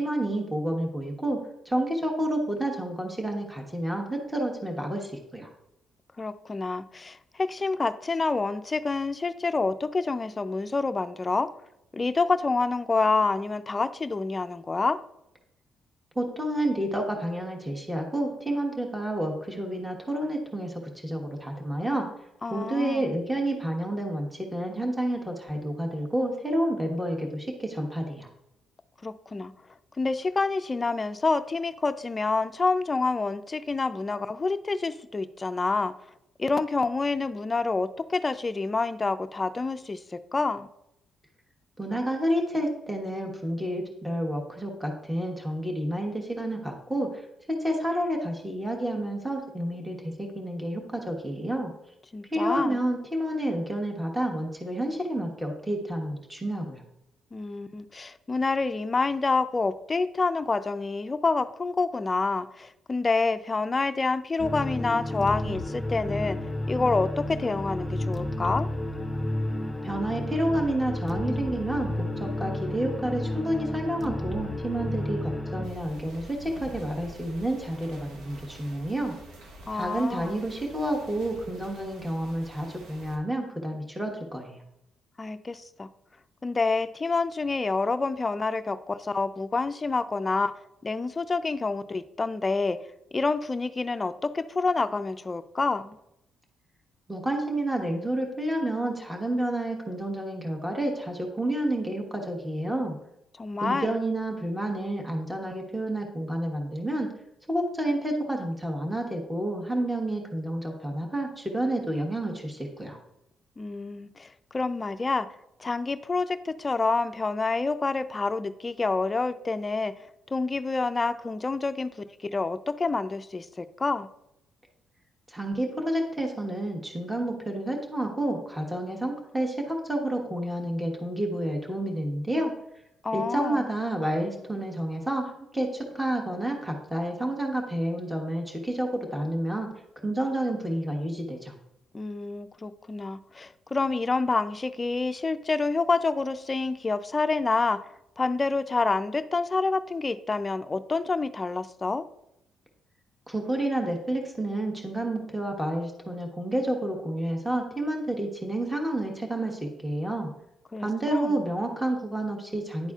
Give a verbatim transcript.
팀원이 모범을 보이고 정기적으로 문화 점검 시간을 가지면 흐트러짐을 막을 수 있고요. 그렇구나. 핵심 가치나 원칙은 실제로 어떻게 정해서 문서로 만들어? 리더가 정하는 거야? 아니면 다 같이 논의하는 거야? 보통은 리더가 방향을 제시하고 팀원들과 워크숍이나 토론을 통해서 구체적으로 다듬어요. 모두의 아, 의견이 반영된 원칙은 현장에 더 잘 녹아들고 새로운 멤버에게도 쉽게 전파돼요. 그렇구나. 근데 시간이 지나면서 팀이 커지면 처음 정한 원칙이나 문화가 흐릿해질 수도 있잖아. 이런 경우에는 문화를 어떻게 다시 리마인드하고 다듬을 수 있을까? 문화가 흐릿해질 때는 분기별 워크숍 같은 정기 리마인드 시간을 갖고 실제 사례를 다시 이야기하면서 의미를 되새기는 게 효과적이에요. 진짜? 필요하면 팀원의 의견을 받아 원칙을 현실에 맞게 업데이트하는 것도 중요하고요. 음, 문화를 리마인드하고 업데이트하는 과정이 효과가 큰 거구나. 근데 변화에 대한 피로감이나 저항이 있을 때는 이걸 어떻게 대응하는 게 좋을까? 변화에 피로감이나 저항이 생기면 목적과 기대 효과를 충분히 설명하고 팀원들이 걱정이나 의견을 솔직하게 말할 수 있는 자리를 만드는 게 중요해요. 작은 아, 단위로 시도하고 긍정적인 경험을 자주 공유하면 부담이 줄어들 거예요. 알겠어. 근데 팀원 중에 여러 번 변화를 겪어서 무관심하거나 냉소적인 경우도 있던데, 이런 분위기는 어떻게 풀어나가면 좋을까? 무관심이나 냉소를 풀려면 작은 변화의 긍정적인 결과를 자주 공유하는 게 효과적이에요. 정말? 의견이나 불만을 안전하게 표현할 공간을 만들면 소극적인 태도가 점차 완화되고 한 명의 긍정적 변화가 주변에도 영향을 줄 수 있고요. 음, 그런 말이야. 장기 프로젝트처럼 변화의 효과를 바로 느끼기 어려울 때는 동기부여나 긍정적인 분위기를 어떻게 만들 수 있을까? 장기 프로젝트에서는 중간 목표를 설정하고 과정의 성과를 시각적으로 공유하는 게 동기부여에 도움이 되는데요. 어, 일정마다 마일스톤을 정해서 함께 축하하거나 각자의 성장과 배운 점을 주기적으로 나누면 긍정적인 분위기가 유지되죠. 음, 그렇구나. 그럼 이런 방식이 실제로 효과적으로 쓰인 기업 사례나 반대로 잘 안 됐던 사례 같은 게 있다면 어떤 점이 달랐어? 구글이나 넷플릭스는 중간 목표와 마일스톤을 공개적으로 공유해서 팀원들이 진행 상황을 체감할 수 있게 해요. 반대로 그랬어? 명확한 구간 없이 장기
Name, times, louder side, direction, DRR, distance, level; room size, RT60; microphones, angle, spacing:
voice 1, 0.0-1.4 1.6-5.5 16.1-22.1 22.5-28.3 41.8-51.7 52.3-56.8 69.8-79.1 79.7-84.6 97.1-103.0 103.6-107.1 107.5-113.0 125.3-132.5 133.1-139.7 140.0-141.5 153.3-160.3 160.8-162.9, right 1 dB, 10° right, 2 dB, 1.1 m, -30 dB
voice 2, 6.2-11.5 11.9-15.0 22.4-23.1 29.0-29.5 30.0-35.9 36.4-40.7 52.1-52.8 57.3-66.4 66.7-68.7 79.7-80.4 85.2-85.9 86.4-90.5 90.8-92.8 93.1-96.0 103.4-104.0 113.6-115.3 115.6-119.9 120.3-121.9 122.2-124.1 133.0-133.7 141.9-147.8 148.2-152.0 160.7-161.4, left 3 dB, 25° left, 11 dB, 0.4 m, -28 dB
sound 1, 64.4-75.7, left 1 dB, 5° left, 0.8 m, -31 dB
sound 2, 75.6-83.2, right 1 dB, 90° right, 0.9 m, -46 dB
10.5 x 4.1 x 2.4 m, 0.83 s
cardioid pair, 90°, 0 cm